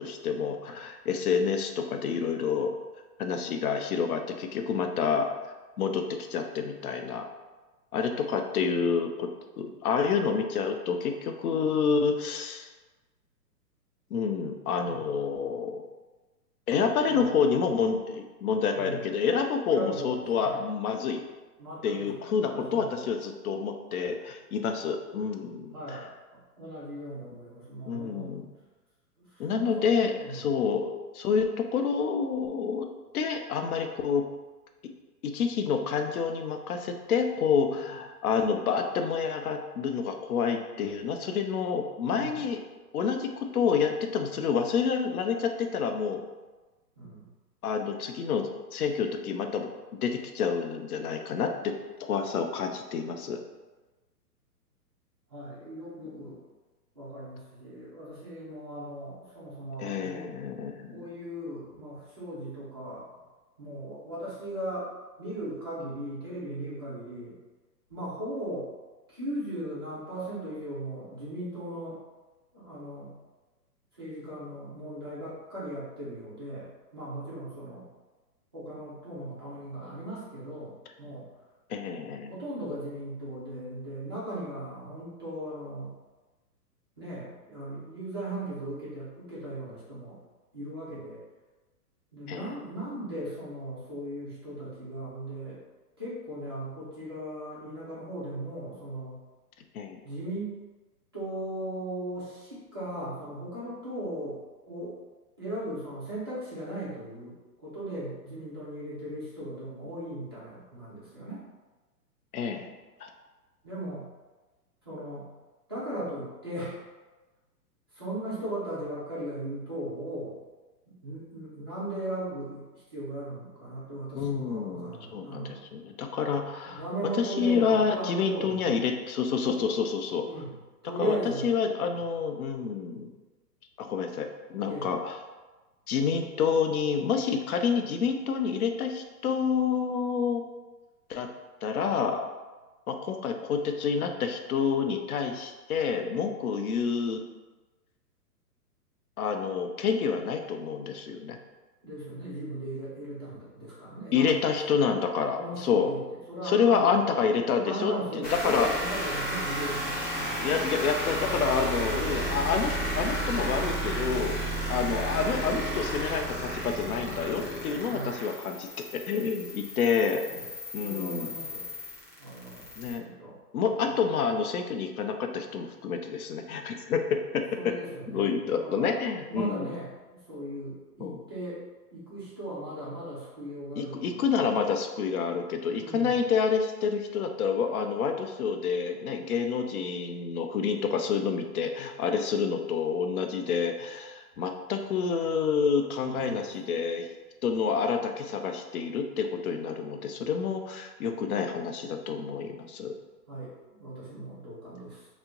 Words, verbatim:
としても エスエヌエス とかでいろいろ話が広がって結局また戻ってきちゃってみたいなあれとかっていうこああいうのを見ちゃうと結局、うん、あの選ばれる方にも問問題があるけど選ぶ方も相当はまずいっていうふうなことを私はずっと思っています。うんはい、同じように思います。うん、なのでそうそういうところであんまりこうい一時の感情に任せてこうあのバーって燃え上がるのが怖いっていうのはそれの前に同じことをやっててもそれを忘れられちゃってたらもうあの次の選挙の時また出てきちゃうんじゃないかなって怖さを感じています。はい、よくわかりますし、私もあのそもそもあのえこういう、まあ、不祥事とか、もう私が見る限り、テレビで見る限り、まあ、ほぼきゅうじゅう何パーセント以上も自民党の、あの政治家の問題ばっかりやってるようで、まあもちろんその他の党もたまにがありますけど、もうえほとんどが自民党で、で中には本当あの、ね、あの有罪判決を受けて受けたような人もいるわけで、でな、なんでそのそういう人たちが、で結構ね、あのこちら田舎の方でもそのえ自民党しかその他の党を選ぶその選択肢がないということで自民党に入れてる人がどうも多いみたいなんですよね。えでもそのだからといってそんな人たちばっかりがいる党をんんなんで選ぶ必要があるのかなとう私は分ん、からそうななんでんすよね。だからやめと私いはた自民党には入れ、そうそうそうそうそうそうそう。うんだからとりあえ私ず、はあの、うん、あ、ごめんなさい。なんえか自民党にもし仮に自民党に入れた人だったら、まあ、今回更迭になった人に対して文句を言うあの権利はないと思うんですよね。ですよね、自分で入れ、入れたんですからね。入れた人なんだから、もしそ入れて、う。それはあんたが入れたんでしあなょたって、だから、や、や、やった、だから、あの、あ、あの、あの人も悪いけど、あの、あの、あの人を責められた立場じゃないんだよっていうのを私は感じていて、うそれは思いん、ますよ。あの、ね。本もう、あと、まあ、あの、選挙に行かなかった人も含めてですね。当それですよどうね。いうだとね。うまだん。ね、そういう行っそて行く人はまだまだ救いよううがあ行るく、行くならまだ救いがあるけど、行かないであれしてる人だったら、わあの、ワイドショーでね、芸能人の不倫とかそういうの見て、あれするのと同じで、全く考えなしで、人のあらだけ探しているってことになるので、それも良くない話だと思います。はい、私も同感です。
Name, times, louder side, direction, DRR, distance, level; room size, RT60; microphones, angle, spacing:
voice 1, 0.0-2.7 3.2-5.3 5.8-6.0 6.3-7.3 7.9-9.3 9.6-12.7 14.1-15.8 16.7-21.2 21.8-26.0 27.8-28.5 29.4-30.9 31.1-32.9 33.1-34.2 35.2-42.6 42.9-46.2 47.6-49.7 50.0-51.7 52.0-53.4 59.8-61.0 81.7-82.3 92.3-92.5 99.7-100.0 112.3-112.7 113.0-113.1 124.1-126.8 127.2-130.3 131.0-131.2 131.4-133.1 133.8-135.2 135.9-140.4 141.1-141.3 141.6-142.3 142.9-147.2 149.2-151.4 154.1-155.9 156.4-158.7 160.4-170.2 170.7-171.3 172.8-173.0 173.5-177.7 178.1-179.7 181.0-181.2 183.8-197.1 197.4-202.9, left 6 dB, 65° left, 5 dB, 0.6 m, -28 dB
voice 2, 19.7-20.6 21.6-22.9 25.7-28.3 29.2-30.4 42.1-42.4 47.0-47.3 55.3-56.4 57.0-60.3 60.9-63.0 63.6-64.9 65.2-67.4 67.9-68.7 69.1-72.0 72.5-73.1 74.0-77.9 78.5-81.3 82.3-86.0 87.0-90.2 90.5-91.2 92.1-95.6 96.0-99.2 100.0-100.6 101.1-104.4 104.7-104.9 105.4-111.4 113.6-114.1 114.8-115.3 115.7-116.8 117.9-120.4 120.9-125.6 126.6-128.9 130.2-130.6 130.8-131.6 134.6-134.9 151.8-154.4 155.3-156.8 157.6-160.6 167.8-168.2 170.3-170.4 170.8-171.7 172.2-172.7 172.9-173.4 173.8-174.0 177.5-178.9 179.3-181.6 181.9-184.4 185.8-186.2 196.0-196.5 203.3-205.1, right 1 dB, 20° right, -10 dB, 0.3 m, -38 dB
sound 1, 158.2-173.0, right 1 dB, 30° left, 0.9 m, -33 dB
3.0 x 2.0 x 3.5 m, 1.2 s
hypercardioid pair, 135°, 49 cm